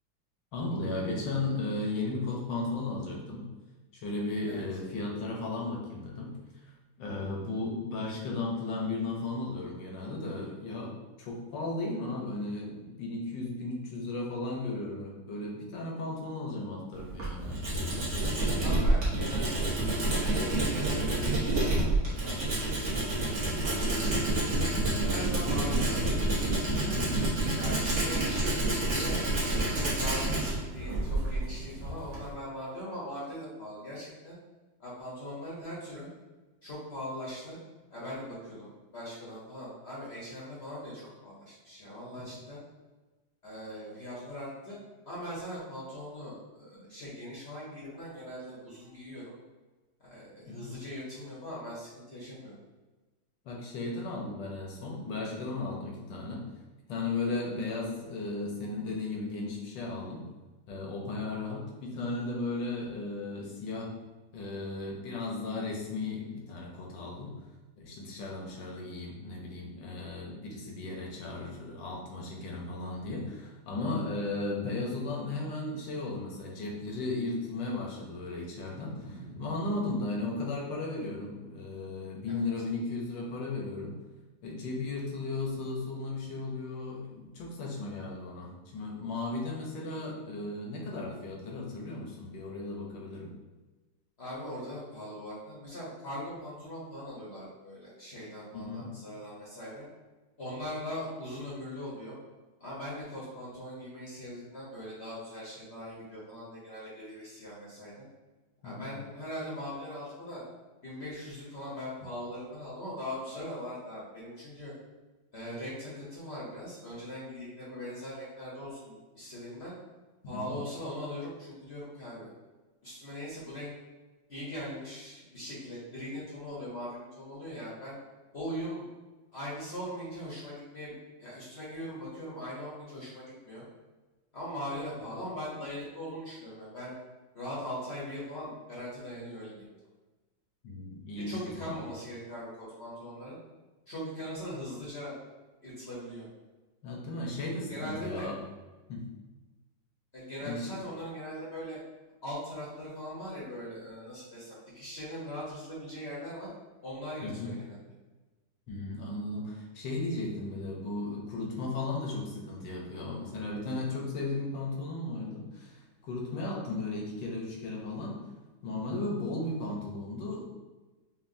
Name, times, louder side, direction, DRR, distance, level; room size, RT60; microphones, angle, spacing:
voice 1, 0.5-3.5 3.9-6.4 6.6-17.6 26.8-27.2 42.2-42.3 50.5-50.8 53.4-56.4 56.9-60.2 60.7-63.9 64.3-67.3 67.8-83.9 84.4-93.3 98.5-98.9 108.6-109.0 120.3-120.6 140.6-141.8 146.8-148.4 148.9-149.1 150.4-150.7 157.2-157.6 158.7-168.2 168.6-170.5, left 2 dB, 70° left, -1 dB, 1.5 m, -35 dB
Tools, 16.9-32.3, right 1 dB, 45° right, 1.3 m, -29 dB
voice 2, 18.6-19.7 20.0-22.4 22.7-24.3 25.0-26.2 26.5-27.0 27.5-34.4 34.8-36.1 36.6-37.6 37.9-42.6 43.4-44.8 45.0-49.3 50.0-52.6 78.9-79.8 82.3-82.4 94.2-99.9 100.4-102.1 102.6-108.0 108.6-110.4 110.8-114.7 115.3-119.7 120.2-122.3 122.8-123.7 124.3-127.9 128.3-128.9 129.3-133.6 134.3-136.9 137.3-139.7 141.3-143.4 143.9-145.2 145.6-146.3 147.7-148.3 150.1-151.8 152.2-156.5 156.8-157.8, equal, 45° left, -7 dB, 0.9 m, -40 dB
5.6 x 2.4 x 2.6 m, 1.2 s
omnidirectional pair, 2.1 m